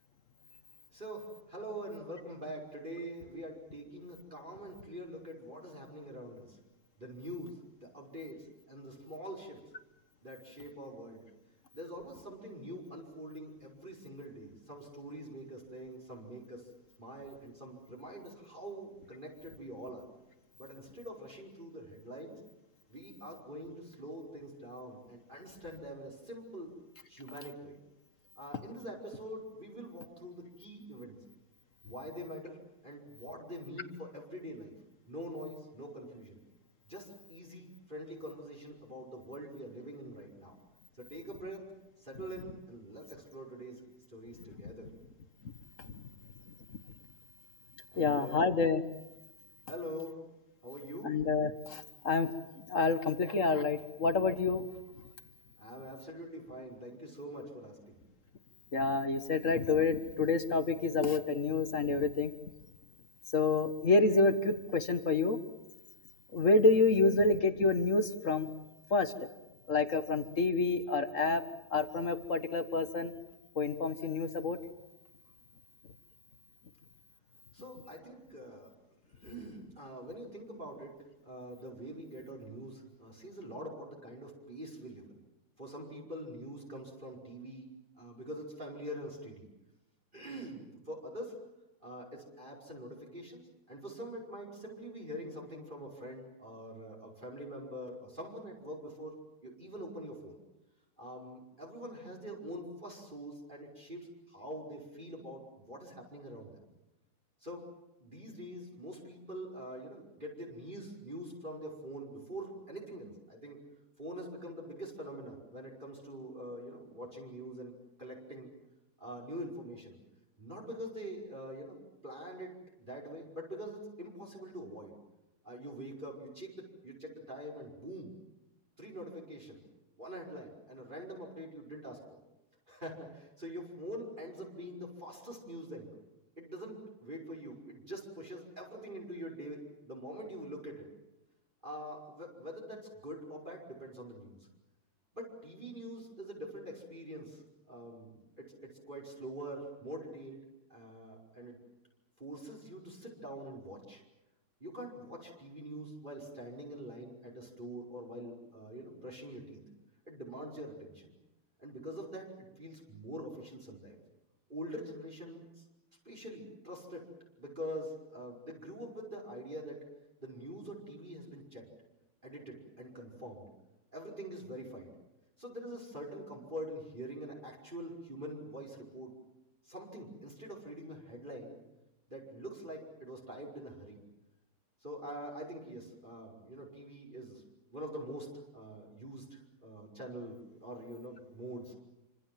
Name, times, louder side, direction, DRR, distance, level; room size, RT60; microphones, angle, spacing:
voice 1, 0.9-6.6 7.0-9.6 10.2-11.2 11.7-16.7 17.0-20.0 20.6-22.4 22.9-26.7 27.1-27.8 28.4-31.2 31.8-32.6 32.8-34.7 35.1-36.4 36.9-40.5 40.9-41.7 42.0-44.9 47.9-48.4 49.7-50.2 50.6-51.1 55.6-58.0 77.5-78.7 79.1-80.9 81.2-85.2 85.6-87.7 88.0-89.4 90.1-91.4 91.8-93.4 93.7-100.4 101.0-106.6 107.4-107.7 108.0-113.6 114.0-118.5 119.0-120.0 120.4-121.8 122.0-124.9 125.4-128.1 128.8-129.6 130.0-132.2 132.7-136.0 136.4-140.9 141.6-144.5 145.1-150.4 150.7-151.6 152.2-154.0 154.6-159.6 160.1-161.1 161.6-164.0 164.5-165.7 166.0-167.1 167.4-169.8 170.2-171.7 172.2-173.4 173.9-174.9 175.4-179.1 179.6-181.6 182.1-184.0 184.8-187.4 187.7-191.7, right 1 dB, 20° right, 0 dB, 5.4 m, -45 dB
voice 2, 48.0-48.8 51.0-52.3 52.7-54.6 58.7-62.3 63.3-65.4 66.3-68.5 68.9-69.1 69.7-71.4 71.7-73.1 73.5-74.6, left 3 dB, 40° left, 10 dB, 1.7 m, -28 dB
28.5 x 26.0 x 7.7 m, 0.98 s
omnidirectional pair, 2.3 m